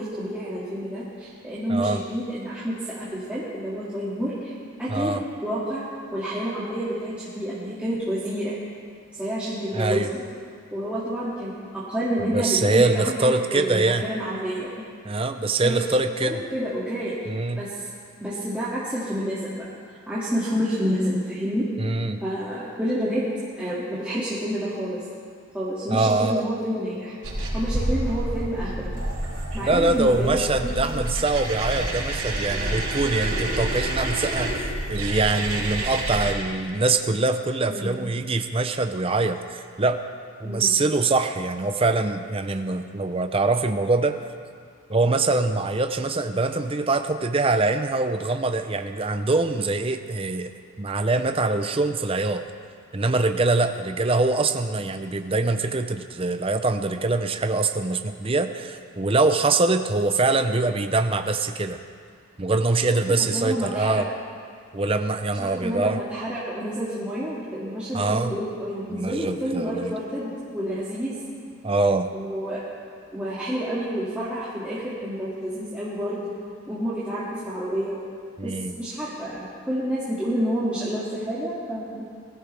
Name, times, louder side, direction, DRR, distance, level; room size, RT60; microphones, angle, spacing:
voice 1, 0.0-4.5 4.8-5.1 5.4-8.5 9.1-10.2 10.7-14.8 15.6-15.8 16.2-17.1 17.6-17.8 18.2-19.6 20.1-21.7 22.2-23.2 23.6-25.0 25.5-28.9 29.5-30.8 37.7-37.9 40.4-40.7 63.3-64.0 65.4-71.2 72.1-72.6 73.1-76.4 76.7-78.0 78.4-78.5 78.8-82.0, equal, 5° right, -10 dB, 2.2 m, -29 dB
voice 2, 1.7-2.0 4.9-5.2 9.7-10.1 12.2-14.0 15.0-16.4 17.3-17.6 21.8-22.2 25.9-26.5 29.6-40.0 40.4-44.2 44.9-50.5 50.8-52.4 52.9-61.8 62.4-64.1 64.7-66.0 67.9-68.3 68.9-69.9 71.6-72.1 78.4-78.7, right 3 dB, 25° right, 7 dB, 0.6 m, -23 dB
sound 1, 27.2-36.3, right 1 dB, 75° right, 4.4 m, -28 dB
22.0 x 15.0 x 3.4 m, 2.1 s
head